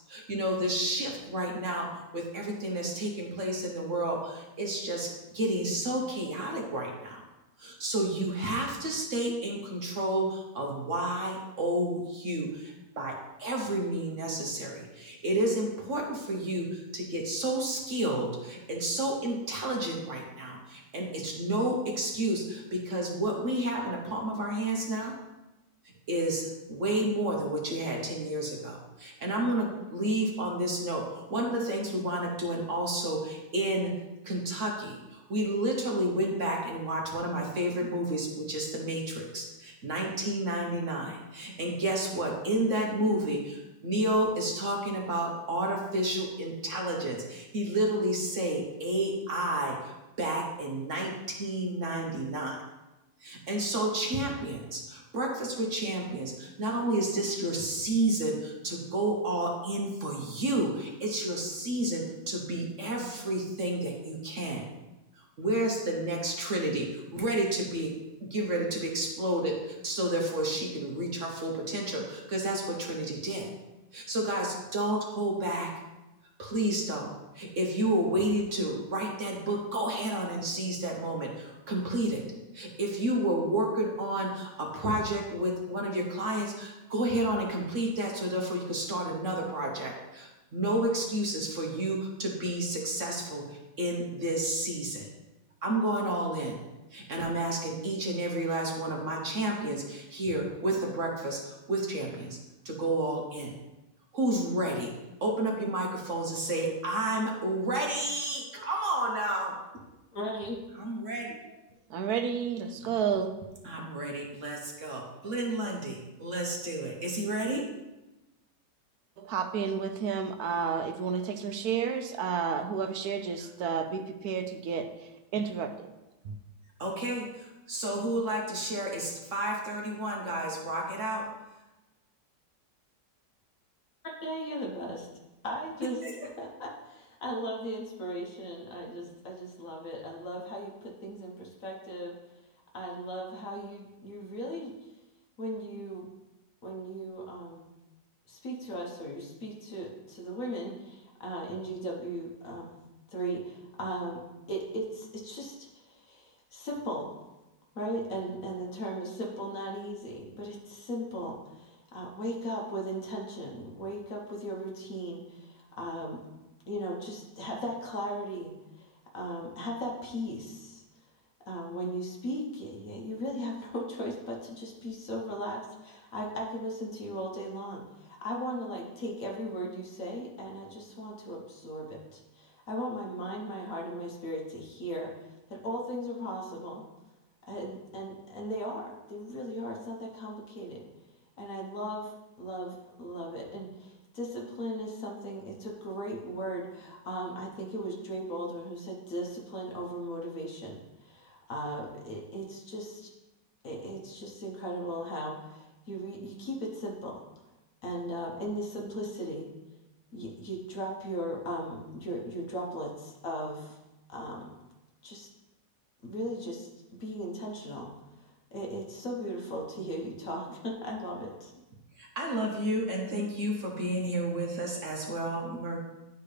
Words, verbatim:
You know, the shift right now with everything that's taking place in the world, it's just getting so chaotic right now. So you have to stay in control of Y O U by every means necessary. It is important for you to get so skilled and so intelligent right now. And it's no excuse, because what we have in the palm of our hands now is way more than what you had ten years ago. And I'm going to leave on this note. One of the things we wound up doing also in Kentucky, we literally went back and watched one of my favorite movies, which is The Matrix, nineteen ninety-nine. And guess what? In that movie, Neo is talking about artificial intelligence. He literally said A I back in nineteen ninety-nine. And so champions, Breakfast with Champions, not only is this your season to go all in for you, it's your season to be everything that you can. Where's the next Trinity? Ready to be, get ready to be exploded, so therefore she can reach her full potential, because that's what Trinity did. So guys, don't hold back. Please don't. If you were waiting to write that book, go ahead on and seize that moment. Complete it. If you were working on a project with one of your clients, go ahead on and complete that, so therefore you can start another project. No excuses for you to be successful in this season. I'm going all in, and I'm asking each and every last one of my champions here with the Breakfast with Champions to go all in. Who's ready? Open up your microphones and say, I'm ready. Come on now. Ready. I'm ready. I'm ready. Let's go. I'm ready. Let's go. Glenn Lundy, let's do it. Is he ready? Pop in with him. Uh, if you want to take some shares, uh, whoever shared, just uh, be prepared to get interrupted. Okay. So who would like to share? It's five thirty-one, guys. Rock it out. Okay, you're the best. I just, I love the inspiration. I just, I just love it. I love how you put things in perspective. I love how you, you really, when you, when you um, speak to us, or you speak to, to the women uh, in G W three, um, it, it's, it's just simple, right? And, and the term is simple, not easy, but it's simple. Uh, wake up with intention, wake up with your routine, um, you know, just have that clarity, um, have that peace. Uh, when you speak, you, you really have no choice but to just be so relaxed. I, I can listen to you all day long. I want to like take every word you say, and I just want to absorb it. I want my mind, my heart, and my spirit to hear that all things are possible, and, and, and they are, they really are. It's not that complicated. And I love, love, love it. And discipline is something, it's a great word. Um, I think it was Dre Baldwin who said discipline over motivation. Uh, it, it's just, it, it's just incredible how you, re, you keep it simple. And uh, in the simplicity, you, you drop your, um, your, your droplets of um, just really just being intentional. It's so beautiful to hear you talk. I love it. I love you, and thank you for being here with us as well. We're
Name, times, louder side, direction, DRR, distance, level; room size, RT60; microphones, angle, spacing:
voice 1, 0.1-7.2 7.6-25.2 26.1-33.9 34.2-52.6 53.2-64.6 65.2-67.9 68.2-73.5 73.9-75.7 76.4-77.1 77.3-82.2 82.5-95.1 95.6-96.6 96.9-102.4 102.6-103.5 104.1-104.9 105.2-109.5 110.8-111.4 113.6-117.6 126.8-131.3 136.0-136.1 222.0-225.8, right 1 dB, 50° right, 0 dB, 1.2 m, -31 dB
voice 2, 110.1-110.6 134.2-135.0 135.4-136.0 136.4-142.1 142.7-144.7 145.4-146.1 146.6-147.7 148.3-152.8 153.1-154.2 154.5-157.2 157.7-166.2 166.7-168.9 169.1-170.8 171.5-186.8 187.5-190.8 191.4-203.1 203.6-207.2 207.8-209.5 210.1-213.8 214.1-214.6 215.0-215.3 216.0-216.7 217.0-217.9 218.5-221.5, equal, 55° left, -1 dB, 1.4 m, -37 dB
voice 3, 111.9-113.5 119.2-125.9 126.2-126.3, right 7 dB, 70° right, 8 dB, 1.0 m, -31 dB
10.5 x 4.7 x 3.3 m, 1.0 s
omnidirectional pair, 1.9 m